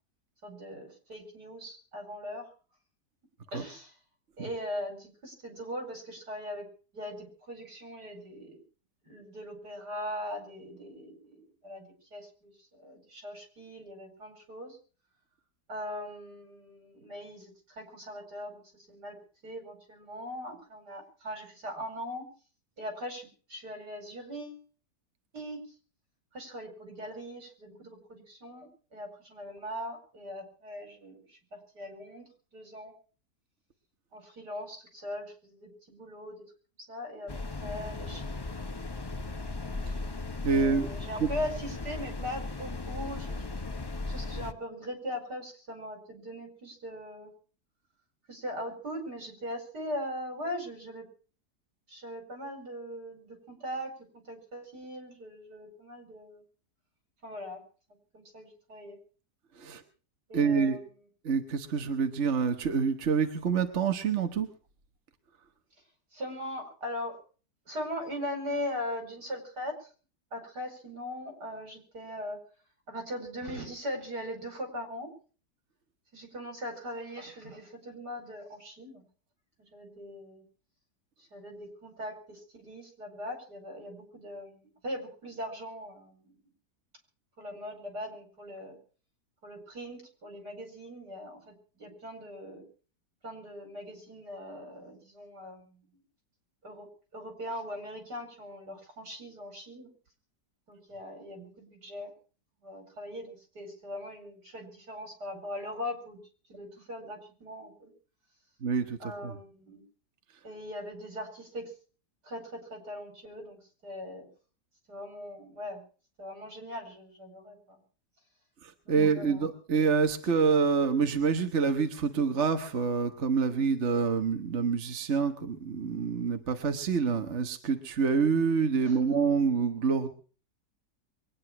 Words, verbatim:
sorte de fake news avant l'heure. D'accord. Et euh, du coup, c'était drôle parce que je travaillais avec, il y avait des productions, il y avait des, de l'opéra, des, des, des- voilà, des pièces plus, euh, des Schauspiel, il y avait plein de choses. Euh, mais ils étaient très conservateurs, donc ça s'est mal passé éventuellement. Après, on a, enfin, j'ai fait ça un an, et après, je suis, je suis allée à Zurich. Après, je travaillais pour des galeries, je faisais beaucoup de reproductions, et après, j'en avais marre, et après, je, je suis partie à Londres, deux ans, en freelance, toute seule, je faisais des petits boulots, des trucs comme ça, et après, la Chine. Et Euh, j'ai un peu assisté, mais pas beaucoup. Je- Juste que j'ai un peu regretté après, parce que ça m'aurait peut-être donné plus de, plus de output, mais j'étais assez, euh, ouais, je- j'avais, j'avais pas mal de, de contacts, de contacts faciles, je- j'avais pas mal de, enfin voilà, c'est un peu comme ça que j'ai travaillé. Et euh, Et, et qu'est-ce que je voulais dire? euh, Tu, euh, tu as vécu combien de temps en Chine en tout? seulement, alors, seulement une année euh, d'une seule traite. Après, sinon, euh, j'étais, euh, à partir de deux mille dix-sept, j'y allais deux fois par an. J'ai commencé à travailler, je faisais des photos de mode euh, en Chine. J'avais des, j'avais des contacts, des stylistes là-bas. Puis il y avait- il y a beaucoup de, enfin, il y a beaucoup plus d'argent euh, pour la mode là-bas, donc pour le, pour le print, pour les magazines. Il y a, en fait, il y a plein de, plein de magazines, euh, disons, euh, euro- européens ou américains qui ont leur franchise en Chine. Donc il y a, il y a beaucoup de budget pour euh, travailler. Donc c'était, c'était vraiment une chouette différence par rapport à l'Europe où tu, tu dois tout faire gratuitement un peu. Oui, tout à fait. Euh, et il y avait des artistes ex- très très très talentueux. Donc c'était, c'était vraiment, ouais, c'était vraiment génial. je- J'adorais quoi. Et, Donc et, voilà. dans- et est-ce que, mais j'imagine que la vie de photographe, euh, comme la vie d'un d'un musicien, comme- n'est pas facile. Est-ce que tu as eu des moments glorieux?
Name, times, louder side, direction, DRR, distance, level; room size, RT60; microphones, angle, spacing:
voice 1, 0.4-2.5 3.5-4.0 4.4-6.7 6.9-8.6 9.0-11.8 12.1-14.8 15.7-19.2 19.4-22.3 22.8-24.6 25.3-25.6 26.3-32.9 34.1-36.5 36.8-37.3 37.6-38.4 40.4-43.4 44.1-47.3 48.3-51.1 51.9-53.9 54.3-56.4 57.2-57.6 58.1-59.0 60.3-60.8 66.1-67.2 67.7-69.9 70.3-72.4 72.9-75.1 76.1-79.0 79.6-80.4 81.2-86.4 87.4-88.8 89.4-92.6 93.2-96.0 96.6-96.9 97.1-99.9 100.7-102.1 102.6-106.2 106.5-107.9 109.0-109.8 110.4-111.7 112.2-114.3 114.9-115.8 116.2-117.8 118.9-119.5 128.9-129.1, equal, 75° right, 4 dB, 5.4 m, -40 dB
Desert ambient, 37.3-44.5, left 3 dB, 25° left, 0.5 m, -37 dB
voice 2, 40.4-40.9 41.2-41.3 59.6-59.8 60.3-60.8 61.2-64.5 108.6-109.4 118.6-130.1, right 5 dB, 45° right, 7 dB, 1.4 m, -27 dB
23.0 x 9.8 x 6.0 m, 0.39 s
omnidirectional pair, 1.8 m